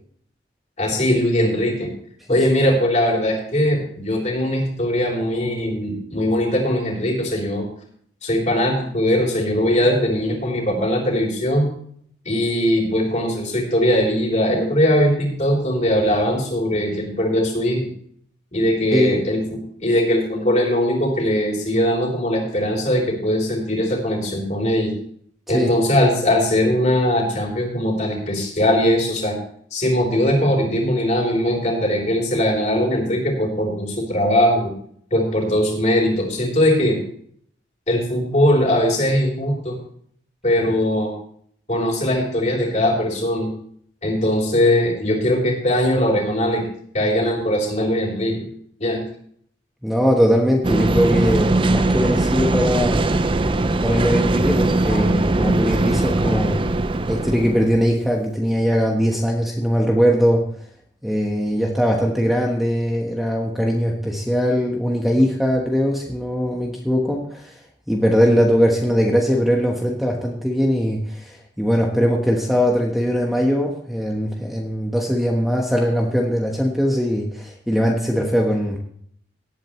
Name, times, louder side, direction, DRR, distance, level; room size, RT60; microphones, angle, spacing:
voice 1, 0.8-1.9 2.3-7.7 8.2-11.7 12.3-17.9 18.5-24.9 25.5-29.4 29.7-34.7 35.1-37.0 37.9-39.8 40.4-41.1 41.7-43.5 44.0-46.7 46.9-48.4 48.8-49.0 54.9-55.0 56.2-56.4, left 1 dB, 40° left, -1 dB, 3.5 m, -20 dB
voice 2, 49.8-53.1 53.8-56.6 57.1-60.4 61.0-67.6 67.9-78.8, equal, ahead, 0 dB, 1.2 m, -20 dB
sound 1, 50.6-57.9, right 2 dB, 30° right, 0.5 m, -20 dB
18.0 x 8.8 x 3.1 m, 0.63 s
head